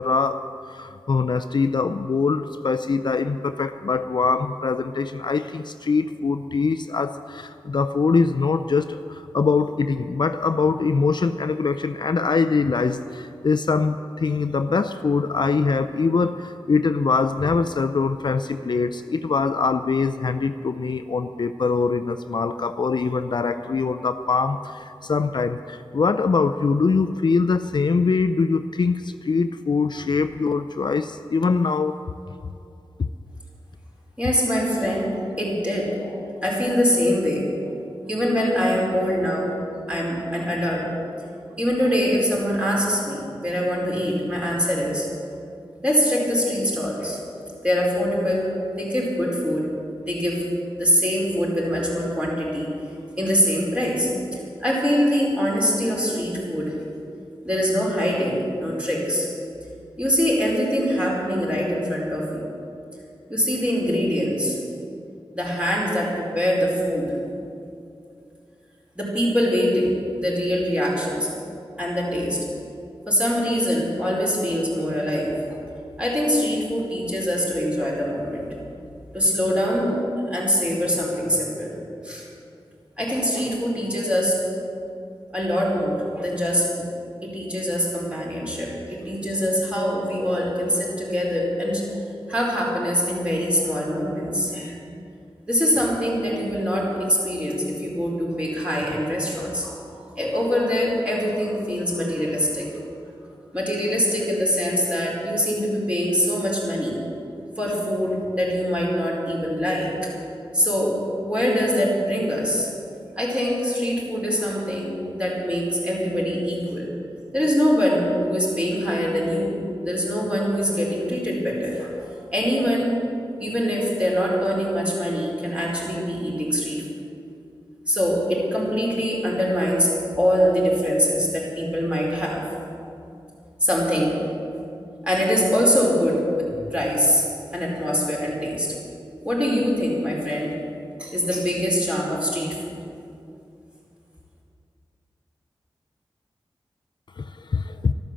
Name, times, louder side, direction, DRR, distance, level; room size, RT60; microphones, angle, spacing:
voice 1, 0.0-32.0 33.0-33.1 147.2-147.9, left 4 dB, 55° left, 10 dB, 0.4 m, -23 dB
voice 2, 34.2-37.5 38.1-39.5 39.9-41.1 41.6-45.1 45.8-47.2 47.6-49.7 50.1-50.4 50.8-52.7 53.2-56.8 57.4-59.3 60.0-62.5 63.3-64.6 65.3-67.2 68.9-71.3 71.8-72.4 73.1-75.3 76.0-78.5 79.1-81.7 82.0-82.3 83.0-84.4 85.3-86.9 87.2-91.9 92.3-94.8 95.5-102.7 103.5-107.0 107.6-109.9 110.5-112.7 113.2-116.9 117.3-119.5 119.8-121.9 122.3-122.9 123.4-126.8 127.9-129.9 130.2-132.4 133.6-134.2 135.0-137.3 137.5-138.7 139.2-140.5 141.0-142.8, equal, 10° right, -4 dB, 4.8 m, -23 dB
12.5 x 12.5 x 7.6 m, 2.5 s
wide cardioid pair, 85°, 9 cm